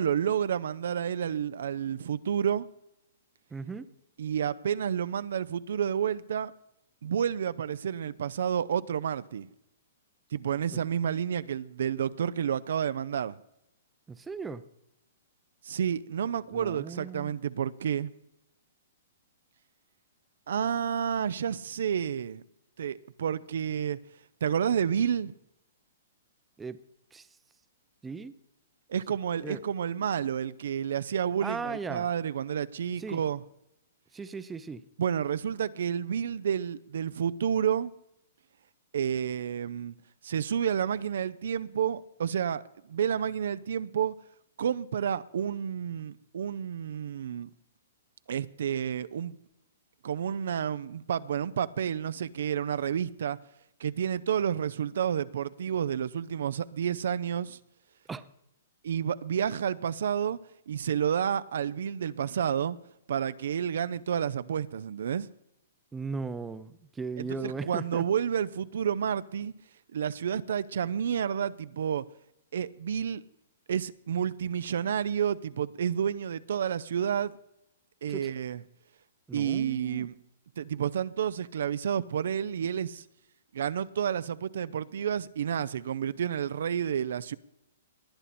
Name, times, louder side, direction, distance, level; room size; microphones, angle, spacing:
voice 1, 0.0-2.7 4.2-6.5 7.0-9.5 10.3-13.4 15.6-18.1 20.5-22.4 22.8-24.0 24.4-25.3 28.9-33.4 35.0-37.9 38.9-39.9 40.2-42.6 42.9-44.1 44.6-47.5 48.3-49.3 50.0-53.4 53.8-57.6 58.8-60.4 60.7-62.8 63.1-65.3 67.2-69.5 69.9-72.0 72.5-73.2 73.7-77.4 78.0-78.6 79.3-80.1 80.6-83.0 83.5-87.3, right 8 dB, 70° right, 0.5 m, -30 dB
voice 2, 3.5-3.9 10.7-10.8 14.1-14.6 16.5-17.3 26.6-26.8 27.1-27.3 28.0-28.3 29.4-29.6 31.4-32.1 33.0-33.2 34.1-34.8 58.1-58.3 65.9-68.0 78.1-78.2 79.3-80.1, right 4 dB, 10° right, 0.6 m, -37 dB
19.0 x 10.0 x 4.3 m
hypercardioid pair, 145°, 0 cm